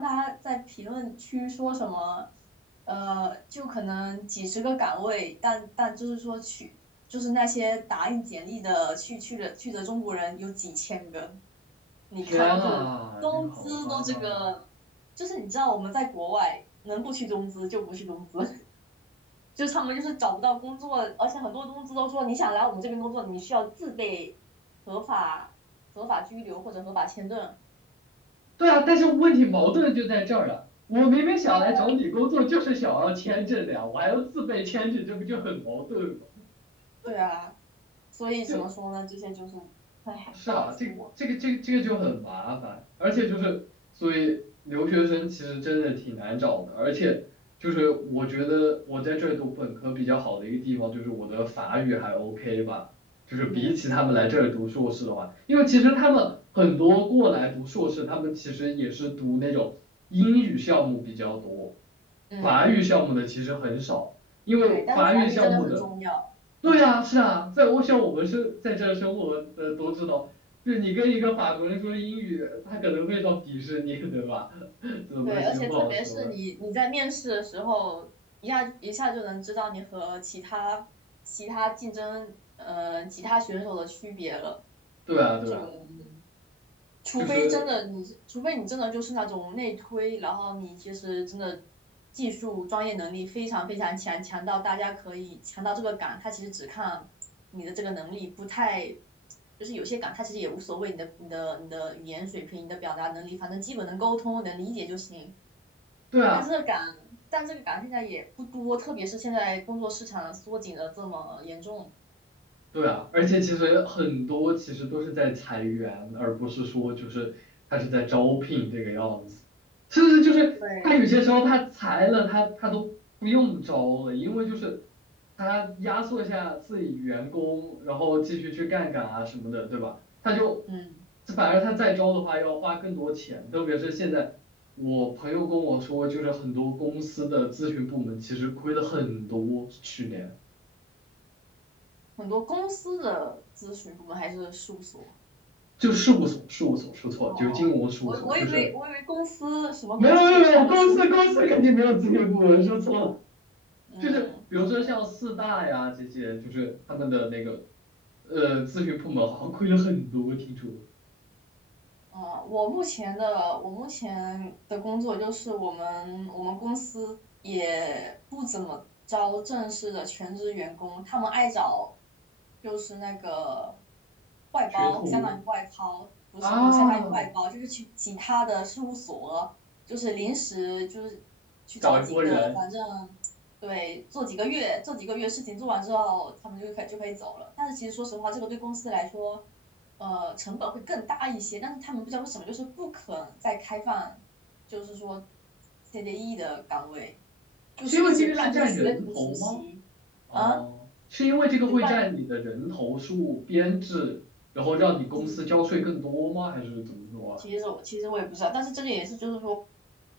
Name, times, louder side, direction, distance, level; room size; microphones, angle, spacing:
voice 1, 0.0-2.2 2.9-6.7 7.1-11.4 12.1-12.8 13.2-14.6 15.2-18.6 19.6-24.3 24.9-25.5 26.0-27.5 31.5-31.9 37.1-37.5 38.2-39.7 40.1-41.1 53.5-53.8 62.3-62.6 64.6-66.3 66.7-66.8 75.2-78.1 78.4-80.8 81.3-82.3 82.6-84.6 85.5-86.2 87.0-91.6 92.1-97.1 97.5-98.9 99.6-105.3 106.3-107.1 107.3-111.9 120.6-120.9 130.7-130.8 142.2-145.0 147.3-147.8 148.1-151.4 153.9-154.9 162.1-167.2 167.4-168.8 169.1-171.9 172.6-173.7 174.5-176.1 176.3-179.5 179.9-181.2 181.7-183.1 183.6-189.4 190.0-194.1 194.7-195.2 195.9-197.1 197.8-199.8 200.3-200.6 201.7-202.0 205.2-205.9 207.4-209.5, right 2 dB, 30° right, 0.6 m, -31 dB
voice 2, 12.3-13.2 13.8-14.3 28.6-30.6 30.9-36.2 37.0-37.1 38.5-38.6 40.4-40.9 41.2-43.6 44.0-47.2 47.6-52.8 53.3-59.7 60.1-61.7 62.4-64.1 64.5-65.8 66.6-70.3 70.7-76.3 85.1-85.7 87.2-87.6 106.1-106.4 112.7-117.3 117.7-119.3 119.9-120.6 120.8-122.9 123.2-124.8 125.4-129.9 130.2-130.6 131.3-134.3 134.8-140.3 145.8-148.7 150.0-153.1 154.0-157.6 158.3-160.8 174.8-175.3 176.4-177.2 181.8-182.6 197.9-199.6 200.3-200.7 201.1-204.2 204.5-207.4, equal, 70° right, 1.1 m, -24 dB
3.2 x 2.3 x 2.7 m
head